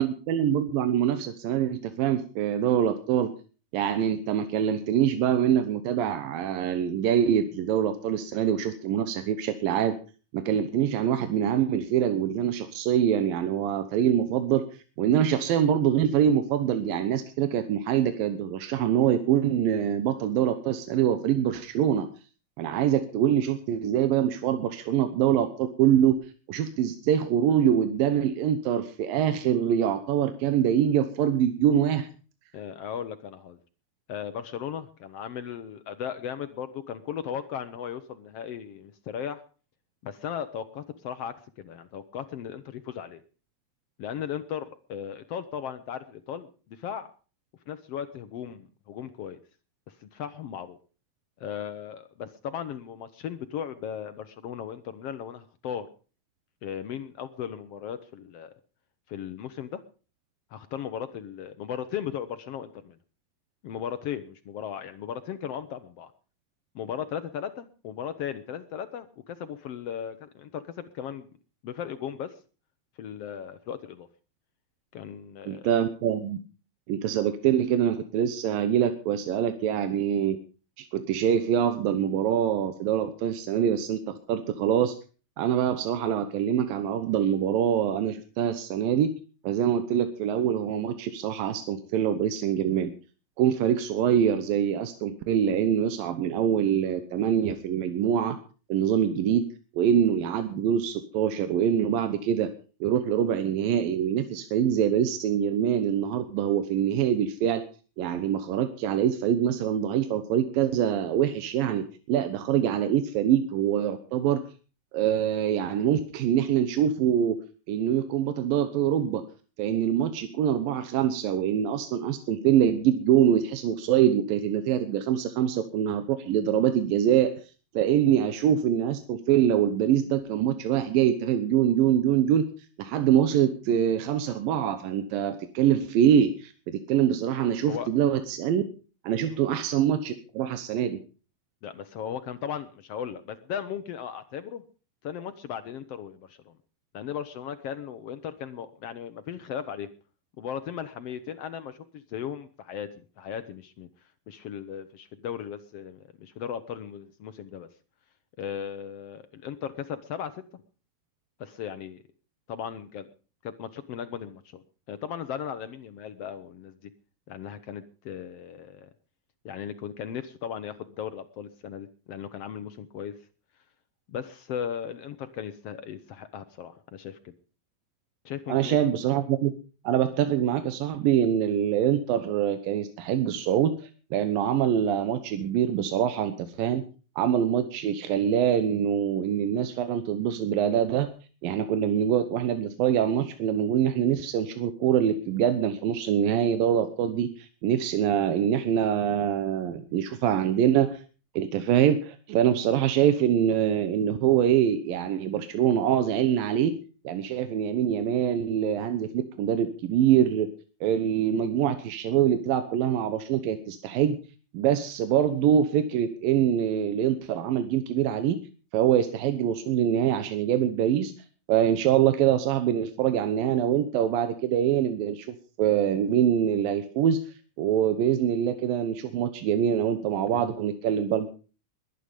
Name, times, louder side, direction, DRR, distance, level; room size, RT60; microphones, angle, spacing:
voice 1, 0.0-3.3 3.7-10.0 10.3-14.6 15.0-22.1 22.6-26.2 26.5-32.1 75.5-76.4 76.9-80.4 80.8-85.0 85.4-89.1 89.4-92.9 93.4-98.4 98.7-99.5 99.7-102.5 102.8-107.7 108.0-114.4 114.9-117.4 117.7-119.2 119.6-127.3 127.7-132.5 132.8-138.6 139.0-141.0 178.5-179.5 179.8-186.8 187.2-191.1 191.4-201.0 201.4-206.7 207.0-210.5 210.8-214.2 214.5-218.4 218.7-221.1 221.5-225.3 225.6-227.2 227.6-231.3, right 9 dB, 85° right, 9 dB, 2.8 m, -24 dB
voice 2, 32.5-33.6 34.1-39.4 40.0-43.2 44.0-47.1 47.7-49.4 50.0-50.8 51.4-55.9 56.6-58.5 59.1-59.8 60.5-63.0 63.6-66.1 66.7-71.3 71.6-72.3 73.0-74.1 74.9-75.7 137.7-137.9 139.3-139.4 141.6-144.6 145.0-146.5 146.9-149.9 150.4-153.9 154.3-157.7 158.4-160.4 161.4-162.0 162.5-163.1 163.4-164.6 164.9-166.9 167.3-168.9 169.4-173.1 174.1-177.3 178.2-178.8 230.3-230.5, left 9 dB, 75° left, 11 dB, 1.4 m, -37 dB
21.0 x 10.0 x 5.2 m, 0.37 s
omnidirectional pair, 4.0 m